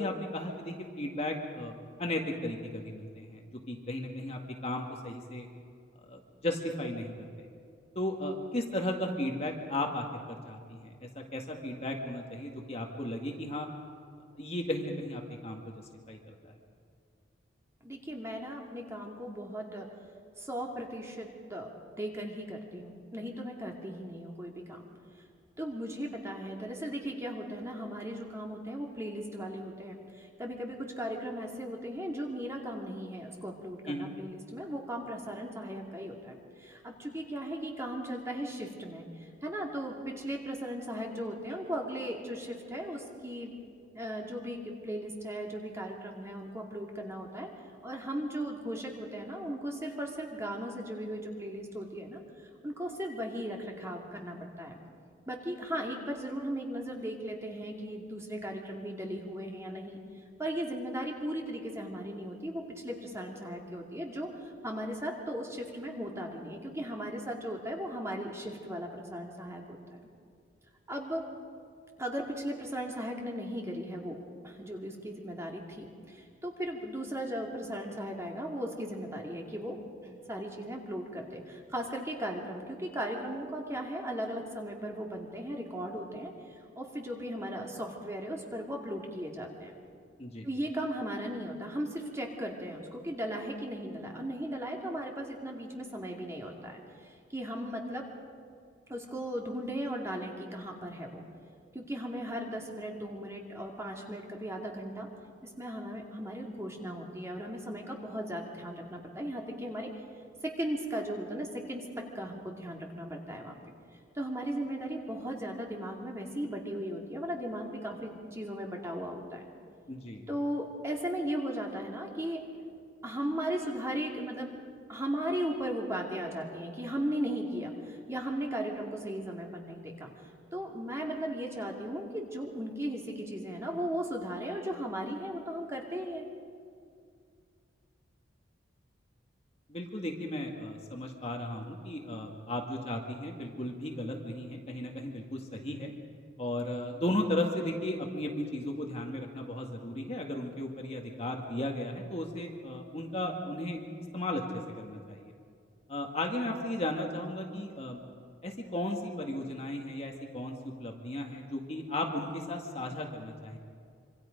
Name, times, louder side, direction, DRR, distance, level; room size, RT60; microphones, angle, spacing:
voice 1, 0.0-1.7 2.0-3.4 3.7-5.5 6.1-7.3 8.0-13.7 14.4-15.6 16.1-16.5 33.9-34.1 90.2-90.5 119.9-120.3 139.7-145.9 146.4-153.8 154.1-155.3 155.9-158.0 158.4-163.6, left 1 dB, 30° left, 2 dB, 1.8 m, -35 dB
voice 2, 17.8-19.9 20.4-21.7 22.0-24.8 25.1-25.2 25.6-43.5 43.9-47.5 47.8-54.8 55.3-60.0 60.4-69.6 70.9-71.3 72.0-89.7 90.4-98.1 98.9-101.2 101.7-105.1 105.4-109.9 110.4-111.9 112.1-113.5 114.1-119.4 120.3-122.4 123.0-124.5 124.9-136.3, equal, 15° right, 0 dB, 2.5 m, -37 dB
26.0 x 25.5 x 5.2 m, 2.3 s
head